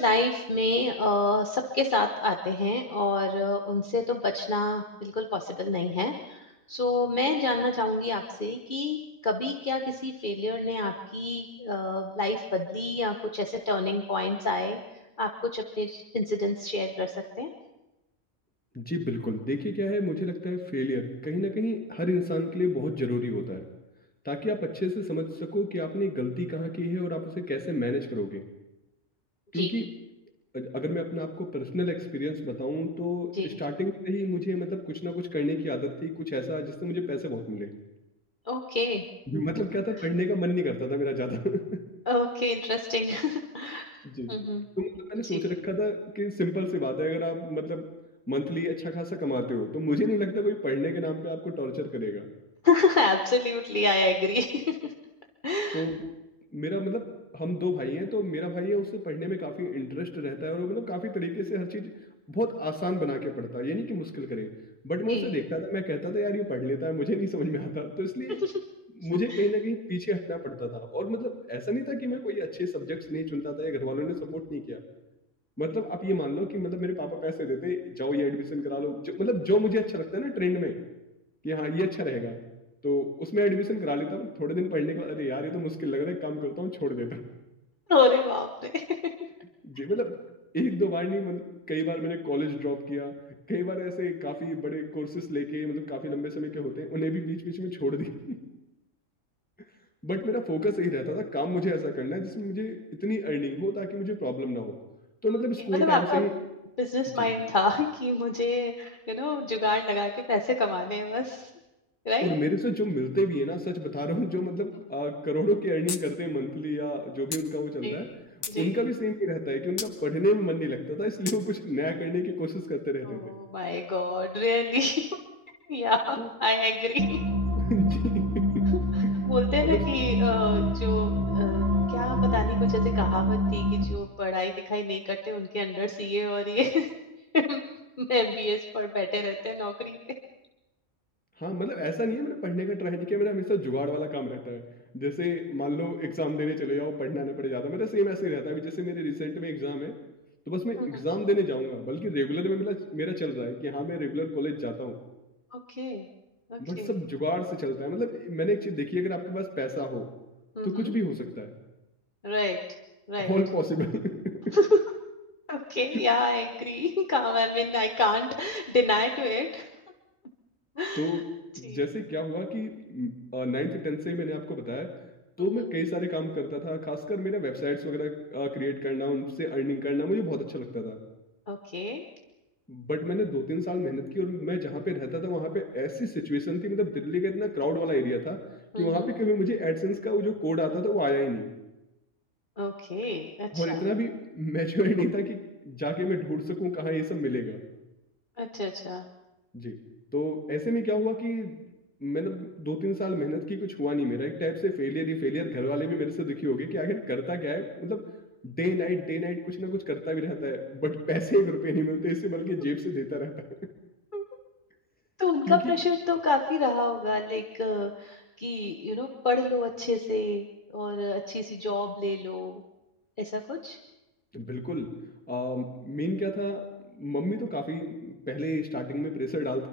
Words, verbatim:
Life में अ, सबके साथ आते हैं और अ, उनसे तो बचना बिल्कुल पॉसिबल नहीं है। सो मैं जानना चाहूंगी आपसे कि कभी क्या किसी फेलियर ने आपकी लाइफ बदली या कुछ ऐसे टर्निंग पॉइंट्स आए। आप कुछ अपने इंसिडेंट्स शेयर कर सकते हैं? जी, बिल्कुल। देखिए क्या है, मुझे लगता है फेलियर कहीं न कहीं हर इंसान के लिए बहुत ज़रूरी होता है, ताकि आप अच्छे से समझ सको कि आपने गलती कहाँ की है और आप उसे कैसे मैनेज करोगे। जी। क्योंकि अ, अगर मैं अपना आपको पर्सनल एक्सपीरियंस बताऊँ तो जी। स्टार्टिंग से ही मुझे मतलब कुछ ना कुछ करने की आदत थी, कुछ ऐसा जिससे मुझे पैसे बहुत मिले। ओके। मतलब क्या था, पढ़ने का मन नहीं करता था मेरा ज़्यादा। Okay, interesting. जी। हम्म। तो मतलब मैंने जी। सोच रखा था कि सिंपल सी बात है, अगर आप मतलब मंथली अच्छा खासा कमाते हो, तो मुझे नहीं लगता कोई पढ़ने के नाम पे आपको टॉर्चर करेगा। Absolutely, I agree. तो मेरा मतलब हम दो भाई हैं, तो मेरा भाई है उसे पढ़ने में काफ़ी इंटरेस्ट रहता है और वो मतलब काफ़ी तरीके से हर चीज़ बहुत आसान बना के पढ़ता है, ये नहीं कि मुश्किल करे। बट मैं उसे जी। देखता था, मैं कहता था यार ये पढ़ लेता है, मुझे नहीं समझ में आता। तो इसलिए मुझे कहीं न कहीं पीछे हटना पड़ता था और मतलब ऐसा नहीं था कि मैं कोई अच्छे सब्जेक्ट्स नहीं चुनता था या घरवालों ने सपोर्ट नहीं किया। मतलब आप ये मान लो कि मतलब मेरे पापा पैसे देते, जाओ ये एडमिशन करा लो, जो मतलब जो मुझे अच्छा लगता है ना ट्रेंड में, कि हाँ, ये अच्छा रहेगा, तो उसमें एडमिशन करा लेता हूँ। थोड़े दिन पढ़ने के बाद अरे यार ये तो मुश्किल लग रहा है, एक काम करता हूँ छोड़ देता हूँ। अरे बाप रे! जी, मतलब एक दो बार नहीं, मतलब कई बार मैंने कॉलेज ड्रॉप किया, कई बार ऐसे काफ़ी बड़े कोर्सेस लेके मतलब काफ़ी लंबे समय के होते हैं, उन्हें भी बीच-बीच में छोड़ दिया। बट मेरा फ़ोकस यही रहता था, काम मुझे ऐसा करना है जिसमें मुझे इतनी अर्निंग हो ताकि मुझे प्रॉब्लम ना हो। तो मतलब ओके, स्कूल मतलब टाइम से आपका ही। बिज़नेस जी। माइंड था कि मुझे यू नो जुगाड़ लगा के पैसे कमाने हैं बस, और राइट? मेरे से जो मिलते भी हैं ना, सच बता रहा हूँ, जो मतलब अ, करोड़ों की अर्निंग करते हैं मंथली या जो भी उनका वो जी, चलता है, जी। उनका भी सेम ही रहता है कि उनका पढ़ने में मन नहीं लगता था, इसलिए वो कुछ नया करने की कोशिश करते रहते थे। Oh my God! रियली? या, तो आई एग्री। जी। बोलते हैं ना मतलब कि अ, जो अ, क्या पता नहीं कुछ ऐसी कहावत थी कि जो पढ़ाई-लिखाई नहीं करते उनके अंडर सीए और ये एमबीएस पर बैठे रहते हैं नौकरी पे। हाँ, मतलब ऐसा नहीं है मैंने पढ़ने का ट्राई नहीं किया, मेरा हमेशा जुगाड़ वाला काम रहता है। जैसे मान लो एग्ज़ाम देने चले जाओ, पढ़ना ना पड़े ज़्यादा, मेरा सेम ऐसे ही रहता है। अभी जैसे मेरे रिसेंट में एग्ज़ाम है, तो बस मैं हुँ, हुँ। एग्ज़ाम देने जाऊँगा, बल्कि रेगुलर में मेरा मेरा चल रहा है कि हाँ, मैं रेगुलर कॉलेज जाता हूँ। Okay, but okay. सब जुगाड़ से चलता है। मतलब मैंने एक चीज़ देखी है, अगर आपके पास पैसा हो, हुँ, तो कुछ हुँ। भी हो सकता है, right, all right. Possible. Okay, या आई एग्री। काम I mean I can't deny to it. तो जी। जैसे क्या हुआ कि उम, अ, नाइंथ टेंथ से ही मैंने आपको बताया, तो मैं हुँ, कई सारे काम करता था, खासकर मेरा वेबसाइट्स वगैरह अ, क्रिएट करना, उनसे अर्निंग करना मुझे बहुत अच्छा लगता था। ओके। बट मैंने दो तीन साल मेहनत की और मैं जहाँ पे रहता था वहाँ पे ऐसी सिचुएशन थी, मतलब दिल्ली का इतना क्राउड वाला एरिया था कि हुँ, वहाँ पे हुँ। कभी मुझे एडसेंस का वो जो कोड आता था वो आया ही नहीं। ओके, और अच्छा। इतना भी मैच्योर नहीं था कि जाके मैं ढूँढ सकूँ कहाँ ये सब मिलेगा। अच्छा, अच्छा। जी, तो ऐसे में क्या हुआ कि मैंने दो तीन साल मेहनत की, कुछ हुआ नहीं मेरा, एक टाइप से फेलियर ही फेलियर। घरवाले भी मेरे से दुखी हो गए कि आखिर करता क्या है? मतलब डे नाइट, डे नाइट कुछ ना कुछ करता भी रहता है, बट पैसे एक रुपए नहीं मिलते इससे, बल्कि जेब से देता रहता है। तो उनका क्योंकि प्रेशर तो काफ़ी रहा होगा, लाइक कि यू नो पढ़ लो अच्छे से और अच्छी-सी जॉब ले लो, ऐसा कुछ? बिल्कुल, अ, मेन क्या था, मम्मी तो काफ़ी पहले स्टार्टिंग में प्रेशर डालती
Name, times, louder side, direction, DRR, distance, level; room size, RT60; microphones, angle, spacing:
voice 1, 0.0-14.8 15.2-17.5 29.5-29.7 33.3-33.5 38.5-39.1 42.1-44.0 44.3-44.6 52.6-54.9 55.4-55.8 65.1-65.3 68.4-68.5 69.3-69.4 87.9-89.1 105.8-106.2 106.8-111.5 112.0-112.3 117.8-118.0 118.5-118.7 123.0-125.0 125.7-127.0 129.3-136.9 137.3-137.6 138.0-140.0 150.8-151.0 155.5-156.1 156.5-156.9 160.6-160.9 162.2-162.6 163.1-163.3 164.5-164.8 165.5-169.7 170.8-171.1 171.6-171.8 175.5-175.7 181.5-182.0 188.7-189.1 192.6-193.8 198.4-199.1 214.1-214.2 215.2-220.5 220.7-222.6 223.2-223.8, left 2 dB, 40° left, 4 dB, 1.4 m, -27 dB
voice 2, 18.7-23.6 24.2-28.4 29.5-29.9 30.5-37.7 39.3-41.8 44.0-44.3 44.8-47.9 48.3-52.3 55.7-56.0 56.5-61.9 62.3-64.5 64.8-68.4 69.0-74.8 75.6-80.8 81.4-82.4 82.8-87.2 89.6-90.2 90.5-93.2 93.5-98.4 100.0-104.8 105.2-106.3 107.1-107.3 112.2-118.1 118.5-123.3 126.2-126.3 127.5-128.7 129.0-129.1 129.6-129.8 141.4-144.7 144.9-150.0 150.5-155.0 156.6-160.1 160.6-161.6 163.2-164.6 165.9-166.0 171.0-171.3 171.6-175.0 175.4-181.0 182.7-188.4 188.8-191.5 193.5-197.6 199.5-199.8 200.1-201.6 202.0-208.1 208.4-213.3 213.6-213.7 215.5-215.6 224.3-225.0 225.3-229.7, left 1 dB, 5° left, 3 dB, 2.6 m, -30 dB
sound 1, 115.9-116.0 116.3-116.4 117.3-117.4 118.1-118.6 119.8-119.9 121.3-121.4, left 7 dB, 65° left, 1.4 m, -34 dB
sound 2, 127.0-133.8, equal, 20° right, 2.7 m, -26 dB
25.0 x 23.5 x 5.7 m, 0.95 s
omnidirectional pair, 1.4 m